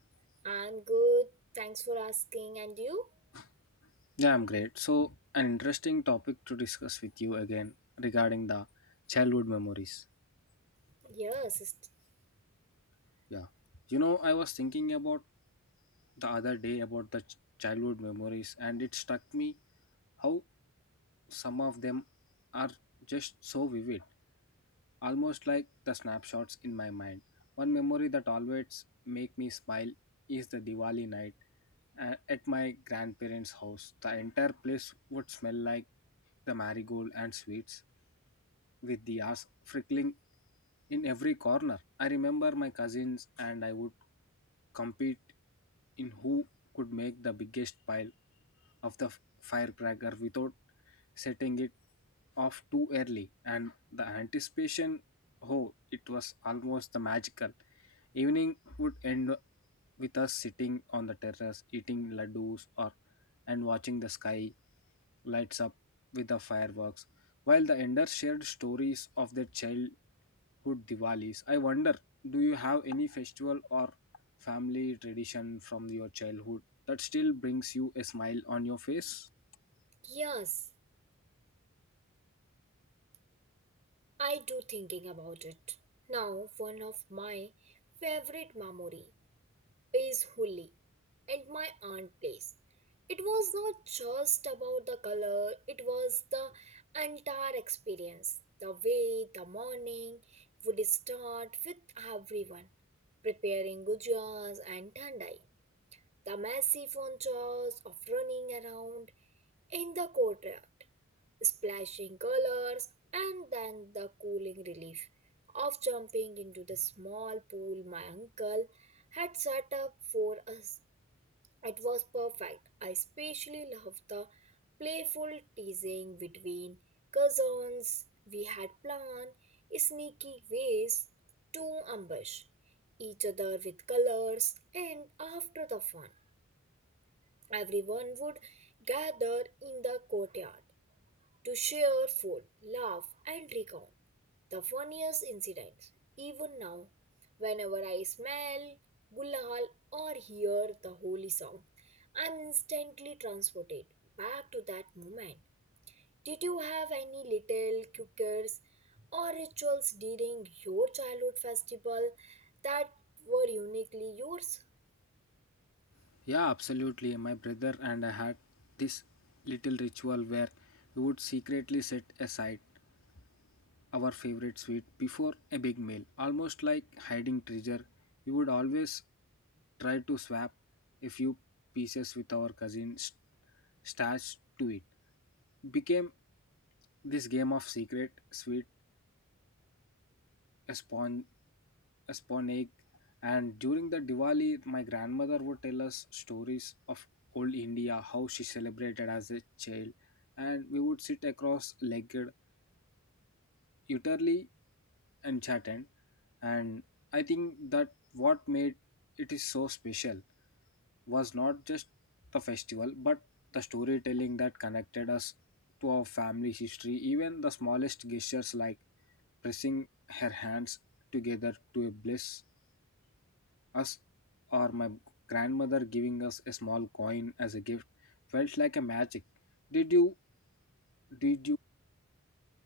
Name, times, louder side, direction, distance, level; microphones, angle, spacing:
voice 1, 0.4-3.1 11.0-11.7 80.0-80.5 84.2-85.6 86.1-87.5 88.0-89.1 89.9-90.7 91.3-92.4 93.1-98.3 98.6-102.7 103.2-105.4 106.3-109.1 109.7-110.6 111.4-112.9 113.1-115.1 115.5-118.7 119.1-120.7 121.6-124.3 124.8-126.8 127.1-128.0 128.3-129.4 129.7-131.0 131.5-132.4 133.0-136.1 137.5-140.6 141.4-143.9 144.5-145.7 146.2-146.9 147.4-148.8 149.1-151.6 152.1-153.9 154.2-155.4 156.2-158.5 159.1-162.4 162.6-162.9 163.2-164.6, right 3 dB, 35° right, 4.9 m, -36 dB
voice 2, 4.2-8.7 9.1-10.0 13.3-13.5 13.9-15.2 16.2-17.2 17.6-19.5 20.2-20.4 21.3-22.0 22.5-22.7 23.1-24.0 25.0-27.2 27.6-29.9 30.3-31.3 32.0-35.8 36.5-37.8 38.8-40.1 40.9-43.9 44.7-45.2 46.0-46.5 46.7-48.1 48.8-49.2 49.4-50.5 51.2-51.7 52.4-55.0 55.4-55.7 56.1-57.5 58.1-59.4 60.0-62.9 63.5-64.5 65.2-65.7 66.1-66.9 67.5-69.9 70.6-72.0 72.2-73.9 74.4-76.6 76.9-79.3 166.3-168.4 168.8-169.0 169.4-170.5 171.0-172.6 173.9-177.8 178.3-179.0 179.8-180.5 181.0-181.4 181.7-183.1 183.8-184.8 185.6-186.1 187.0-188.6 190.7-191.2 192.1-192.7 193.2-197.0 197.3-199.9 200.4-202.3 203.9-204.5 205.2-205.9 206.4-206.8 207.1-208.7 209.2-210.2 211.1-211.8 212.3-213.2 213.5-215.3 215.8-218.8 219.4-220.8 221.1-222.4 223.7-224.0 224.5-225.0 225.3-227.8 228.3-229.2 229.7-230.1 231.1-231.6, left 3 dB, 85° left, 2.9 m, -33 dB
head